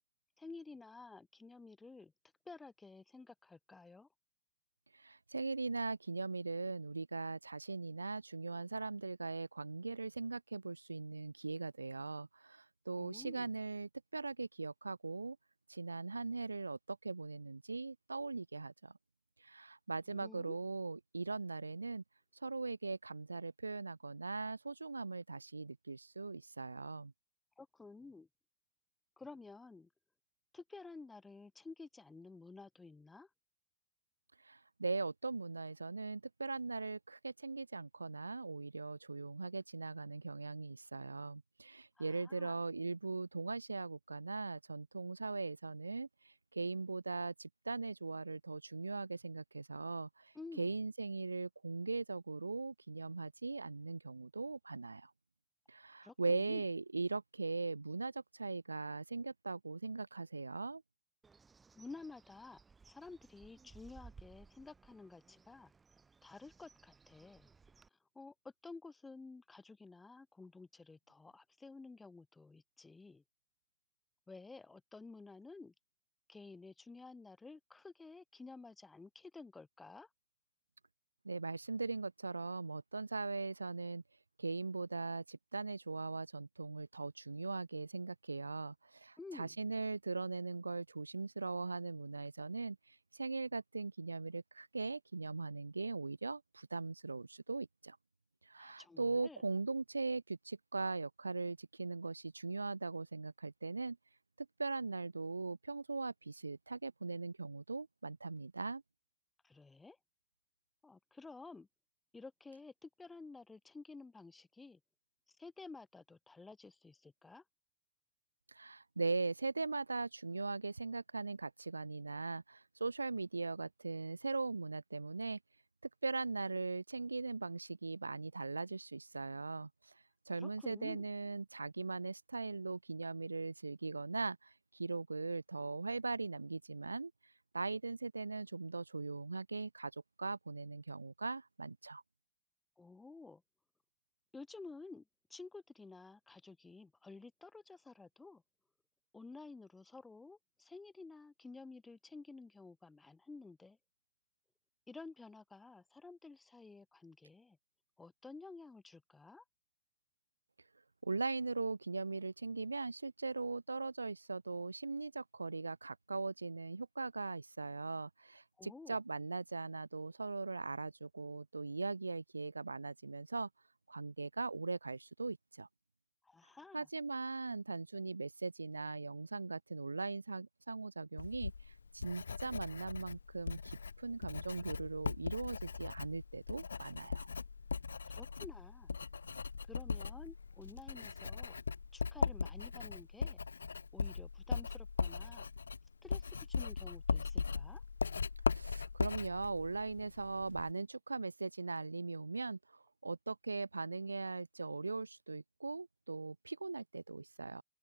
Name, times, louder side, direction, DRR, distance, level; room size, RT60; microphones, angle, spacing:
voice 1, 0.4-2.1 2.4-4.1 13.0-13.5 20.1-20.6 27.6-28.3 29.2-29.9 30.5-33.3 42.0-42.5 50.3-50.7 56.0-56.6 61.8-65.7 66.2-67.5 68.1-68.3 68.6-73.2 74.3-75.7 76.3-80.1 89.2-89.5 98.6-99.4 109.4-110.0 110.8-111.7 112.1-114.8 115.4-117.4 130.4-131.0 142.8-143.4 144.3-145.0 145.3-148.4 149.1-153.8 154.9-157.6 158.0-159.4 168.6-169.0 176.2-176.9 188.1-188.9 189.7-191.6 191.9-193.4 193.9-195.5 196.0-197.8, left 3 dB, 10° left, 3.2 m, -53 dB
voice 2, 4.9-15.4 15.7-18.9 19.4-22.0 22.4-27.1 34.4-55.1 55.7-60.8 81.2-84.0 84.4-98.0 98.4-104.0 104.6-108.8 118.5-125.4 126.0-142.0 161.0-173.5 173.9-175.7 176.7-187.3 198.5-207.6, right 3 dB, 80° right, 0.5 m, -40 dB
Bird, 61.2-67.9, right 5 dB, 15° right, 6.0 m, -61 dB
Writing, 181.2-200.7, left 5 dB, 75° left, 0.4 m, -39 dB
open air
figure-of-eight pair, 90°, 0 cm